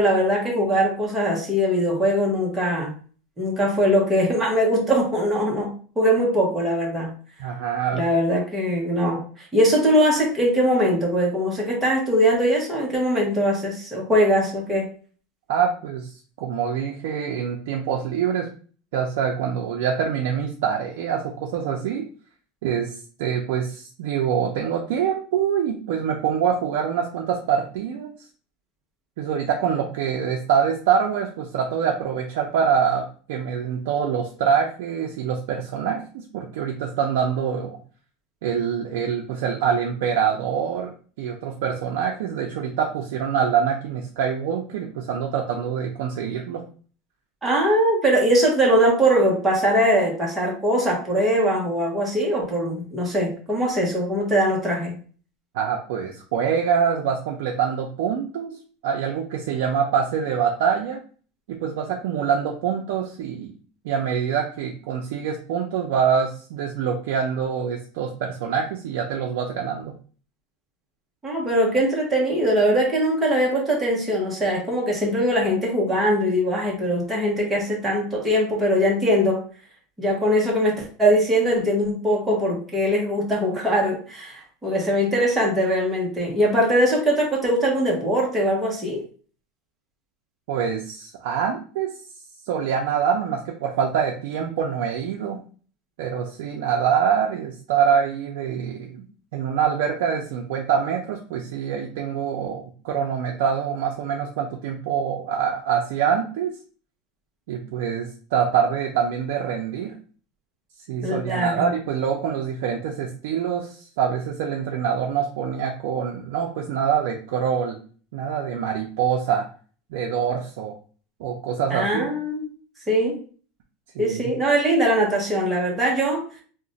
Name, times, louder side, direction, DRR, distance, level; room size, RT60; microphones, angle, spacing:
voice 1, 0.0-2.9 3.4-7.1 8.0-9.2 9.5-14.9 47.4-55.0 71.2-79.4 80.0-89.0 111.0-111.7 121.7-122.5 122.9-123.2 124.0-126.2, equal, 5° right, -3 dB, 0.7 m, -21 dB
voice 2, 7.4-8.0 15.5-18.5 18.9-22.1 22.6-28.1 29.2-37.8 38.4-46.6 55.5-58.6 58.8-61.0 61.5-63.5 63.8-69.9 90.5-91.9 92.5-95.4 96.0-106.5 107.5-109.9 110.9-117.8 118.1-119.5 119.9-120.7 121.2-122.1 123.9-124.3, right 7 dB, 60° right, 0 dB, 0.4 m, -25 dB
2.4 x 2.1 x 3.9 m, 0.41 s
supercardioid pair, 180°, 0 cm